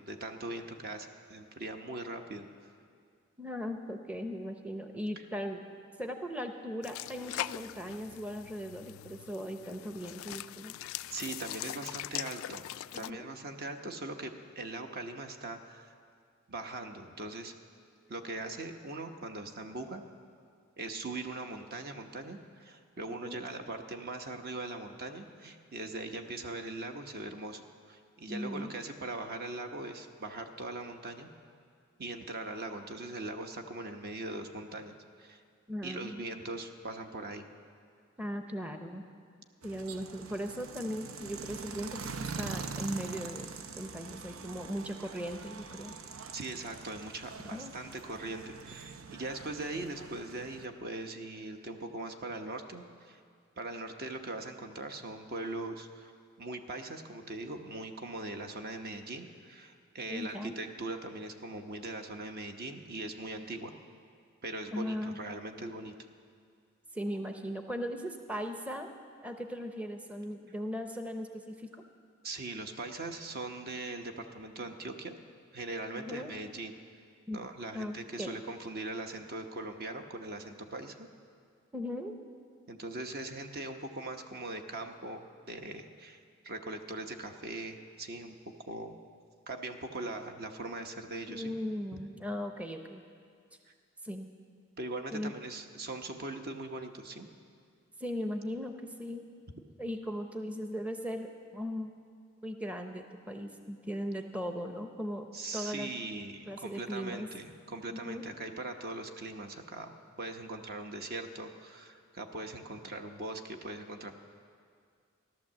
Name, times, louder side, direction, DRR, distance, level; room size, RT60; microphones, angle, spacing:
voice 1, 0.1-2.4 11.1-12.7 12.9-15.9 16.5-17.5 18.1-20.0 20.8-31.3 32.0-35.4 35.8-37.4 46.3-53.2 53.6-56.1 56.4-63.8 64.4-66.0 72.2-75.2 75.5-76.8 77.3-81.1 82.7-88.3 88.7-89.0 89.5-91.5 94.8-97.3 105.3-114.1, right 2 dB, 50° right, 5 dB, 1.0 m, -41 dB
voice 2, 3.4-5.6 6.0-10.7 12.9-13.3 23.2-23.4 28.3-28.8 35.7-36.2 38.2-39.0 39.6-45.9 47.4-47.7 60.1-60.6 64.7-65.2 66.9-68.9 69.2-71.8 76.0-76.3 77.3-77.4 77.7-78.3 81.7-82.2 91.3-93.0 94.0-94.3 95.1-95.3 98.0-99.2 99.8-102.0 102.4-105.9 106.5-107.3 107.9-108.3, equal, 5° right, 5 dB, 0.7 m, -38 dB
sound 1, 6.8-13.1, left 13 dB, 75° left, 0.3 m, -41 dB
sound 2, 39.6-50.7, right 5 dB, 85° right, 0.7 m, -44 dB
15.5 x 11.5 x 7.5 m, 2.2 s
head